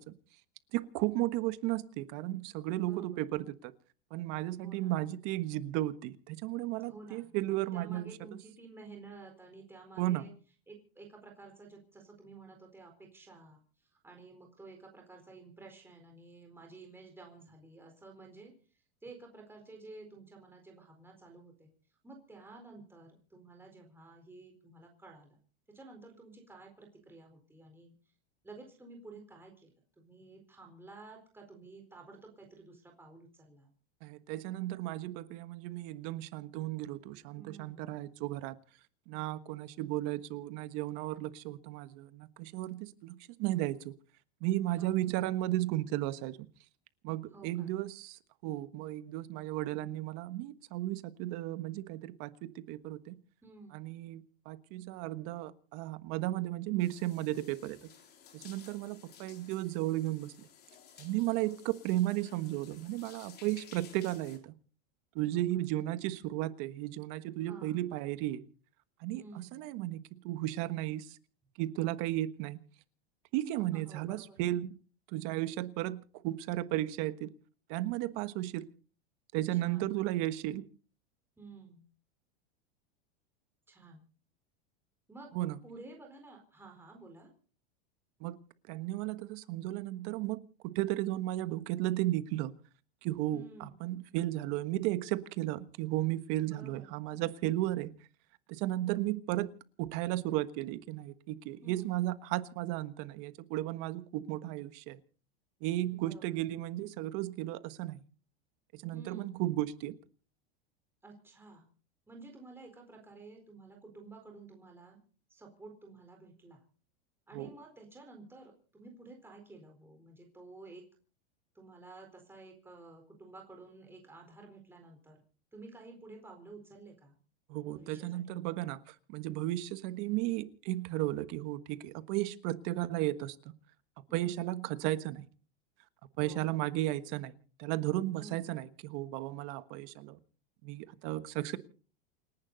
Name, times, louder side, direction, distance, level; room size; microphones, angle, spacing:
voice 1, 0.7-3.7 4.1-8.1 10.0-10.2 34.0-38.6 39.1-43.9 44.4-46.4 47.0-53.2 53.7-57.9 58.3-60.5 61.0-64.5 65.1-68.4 69.0-71.2 71.6-72.6 73.3-74.8 75.1-77.3 77.7-78.7 79.3-80.6 85.3-85.6 88.2-88.4 88.7-92.5 93.0-97.9 98.5-99.5 99.8-105.0 105.6-108.0 108.7-109.9 117.3-117.5 127.5-133.4 134.1-135.3 136.2-137.3 137.6-140.2 140.6-141.6, right 15 dB, 50° right, 1.4 m, -34 dB
voice 2, 2.8-3.2 4.6-4.9 6.8-10.3 10.7-21.7 22.0-25.4 25.7-27.9 28.4-33.7 37.3-37.9 44.7-45.0 47.3-47.7 53.4-53.8 65.3-65.4 67.4-67.8 69.1-69.6 73.7-74.4 79.5-80.0 81.4-81.8 83.7-84.1 85.1-85.3 85.6-87.3 93.3-93.7 96.4-96.9 101.6-102.0 105.9-106.4 108.9-109.3 111.0-111.7 112.1-115.0 115.3-116.6 117.3-120.8 121.5-125.2 125.5-127.2 127.6-128.2 134.1-134.5 136.2-136.6 138.2-138.4, right 3 dB, 5° right, 4.3 m, -52 dB
sound 1, 56.8-64.4, left 8 dB, 30° left, 3.8 m, -56 dB
29.0 x 11.5 x 4.1 m
supercardioid pair, 140°, 31 cm